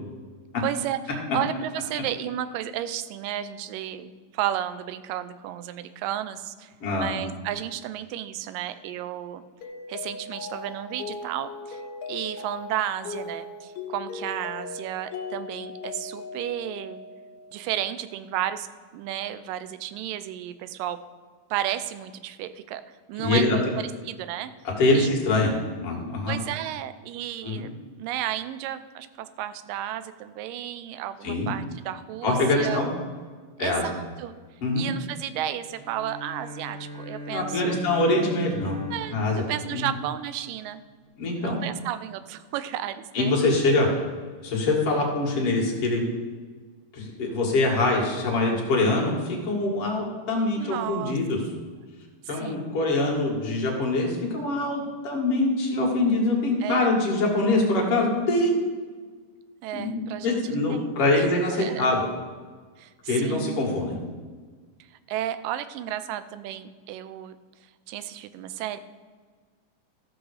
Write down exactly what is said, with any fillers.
Pois é, olha pra você ver, e uma coisa, é assim, né, a gente falando, brincando com os americanos, mas Aham. a gente também tem isso, né, eu recentemente estava vendo um vídeo e tal, e falando da Ásia, né, como que a Ásia também é super diferente, tem vários, né, várias etnias e pessoal parece muito dife fica não E é ele muito até parecido, né, até eles se e estranham. Ah, aham. Pois é, e, Uhum. né, a Índia acho que faz parte da Ásia também, alguma Sim. parte da O Rússia. Afeganistão é Ásia. Exato. E eu não Uhum. fazia ideia, você fala: "Ah, asiático", eu Não, penso Afeganistão, Oriente Médio, não, na é, eu Ásia. penso no Japão, na China, não Então. pensava em outros lugares, E né. você chega se você falar com um chinês que ele você errar e chamar ele de coreano, ficam altamente Nossa, ofendidos. Chama um sim. coreano de japonês, ficam altamente ofendidos. "Eu tenho cara É. de japonês, por acaso?" "Tem." É, pra gente não tem. Pra eles é inaceitável, porque eles não se Sim. confundem. É, olha que engraçado também, eu tinha assistido uma série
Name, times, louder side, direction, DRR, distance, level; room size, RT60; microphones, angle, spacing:
voice 1, 0.6-6.7 7.0-9.4 9.9-11.8 12.1-17.0 17.5-18.7 18.9-21.0 21.5-24.5 24.9-25.1 26.3-27.7 28.0-32.8 33.6-34.4 34.7-37.8 38.9-39.2 39.5-40.8 41.4-43.4 50.6-51.2 52.4-52.8 56.6-56.9 59.6-62.1 62.8-63.8 65.1-67.4 67.9-68.8, right 12 dB, 90° right, 13 dB, 2.3 m, -33 dB
voice 2, 6.8-7.1 23.2-23.6 24.8-25.5 25.8-26.4 27.4-27.6 31.2-31.5 32.2-32.9 33.6-33.9 34.6-34.8 37.3-38.8 39.1-39.4 39.7-39.9 41.2-41.6 43.1-43.9 44.4-46.0 46.9-51.4 52.3-58.5 59.7-62.1 63.1-64.0, left 2 dB, 50° left, -1 dB, 2.6 m, -24 dB
Mallet percussion, 9.6-17.8, left 4 dB, 75° left, 1.8 m, -38 dB
Bowed string instrument, 35.7-40.5, left 2 dB, 45° right, 3.8 m, -39 dB
14.5 x 6.3 x 4.9 m, 1.5 s
omnidirectional pair, 3.8 m